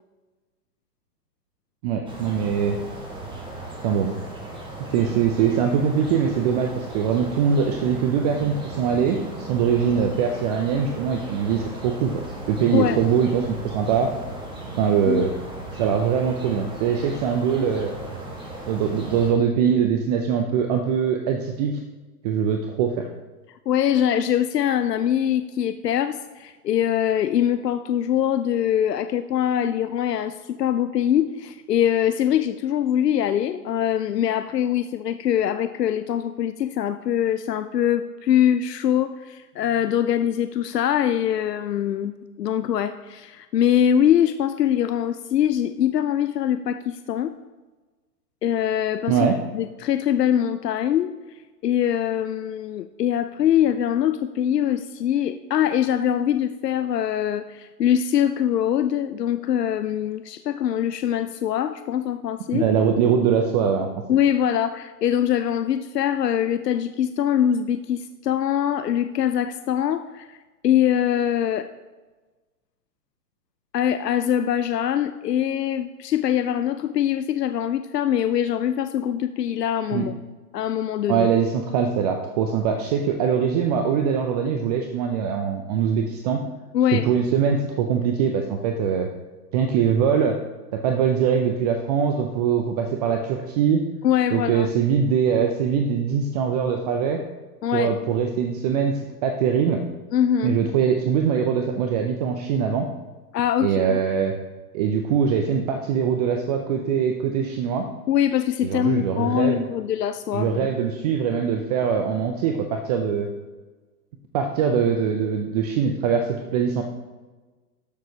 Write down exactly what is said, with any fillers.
Ouais, non mais enfin bon, c'est c'est- c'est- c'est un peu compliqué, mais c'est dommage parce que vraiment tout le monde, je connais que deux personnes qui sont allées, qui sont d'origine euh, perse iranienne justement, et qui me disent c'est trop cool, quoi. Le pays est trop Ouais. beau, les gens sont trop sympas. Enfin, le, ça a l'air vraiment trop bien. C'est- Je sais que c'est un goal euh, dans, dans- dans ce genre de pays, de destination un peu, un peu atypique que je veux trop faire. Ouais, j'ai j'ai aussi un ami qui est perse et euh, il me parle toujours de à quel point l'Iran est un super beau pays. Et euh, c'est vrai que j'ai toujours voulu y aller. Euh, mais après, oui, c'est vrai qu'avec les tensions politiques, c'est un peu, c'est un peu plus chaud euh, d'organiser tout ça. Et euh, donc, ouais. Mais oui, je pense que l'Iran aussi, j'ai hyper envie de faire le Pakistan euh, parce qu'il y a Ouais. des très très belles montagnes. Et, euh, et après, il y avait un autre pays aussi. Ah, et j'avais envie de faire euh, le Silk Road, donc euh, je sais pas comment, le chemin de soie, je pense en français. La, la route, les routes de la soie, ouais, en français. Oui, voilà. Et donc j'avais envie de faire euh, le Tadjikistan, l'Ouzbékistan, le Kazakhstan et euh, A- Azerbaïdjan. Et je sais pas, il y avait un autre pays aussi que j'avais envie de faire, mais oui, j'ai envie de faire ce groupe de pays-là à un moment, Hmm. à un moment Ouais, donné. l'Asie centrale, ça a l'air trop sympa. Je sais qu'à l'origine, moi, au lieu d'aller en Jordanie, je voulais justement aller en, en Ouzbékistan. Parce que Ouais. pour une semaine, c'est trop compliqué parce qu'en fait, euh, rien que les vols, t'as pas de vol direct depuis la France, donc faut, faut passer par la Turquie. Ouais, Donc euh, voilà. c'est vite des, euh, c'est vite des dix quinze heures de trajet. Pour, Ouais. euh, pour rester une semaine, c'est pas terrible. Mais je Mhm. veux trop y aller. Parce qu'en plus, moi, les routes de soie- moi, j'ai habité en Chine avant. Ah, ok. Et, euh, et du coup, j'avais fait une partie des routes de la soie côté, côté chinois. Oui, parce que c'est Et genre, tellement juste, je grand, les rêve, routes de la je soie. rêve de le suivre et même de le faire euh, en entier, quoi. Partir de, partir de, de, de, de Chine et de traverser toute l'Asie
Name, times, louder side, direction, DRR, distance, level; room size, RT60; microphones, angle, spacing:
voice 1, 1.8-2.8 3.8-4.1 4.8-12.2 12.5-14.1 14.8-15.3 15.8-17.9 18.7-21.8 22.2-23.1 49.1-49.4 62.5-63.9 79.9-80.1 81.1-86.4 86.9-89.1 89.5-90.4 90.7-93.8 94.3-97.2 97.7-99.8 100.4-102.9 103.6-104.3 104.7-107.9 108.6-109.6 110.3-113.3 114.3-116.8, right 7 dB, 25° right, 4 dB, 0.5 m, -22 dB
sound 1, 2.1-19.3, right 1 dB, 10° right, 1.5 m, -36 dB
voice 2, 23.7-47.3 48.4-49.3 49.5-51.1 51.6-62.7 64.1-70.4 70.6-71.7 73.7-80.1 80.5-81.3 86.7-87.1 94.0-94.7 97.6-97.9 100.1-100.6 103.3-104.0 108.1-110.7, left 10 dB, 85° left, 10 dB, 0.5 m, -23 dB
13.0 x 6.5 x 2.8 m, 1.3 s
hypercardioid pair, 115°, 47 cm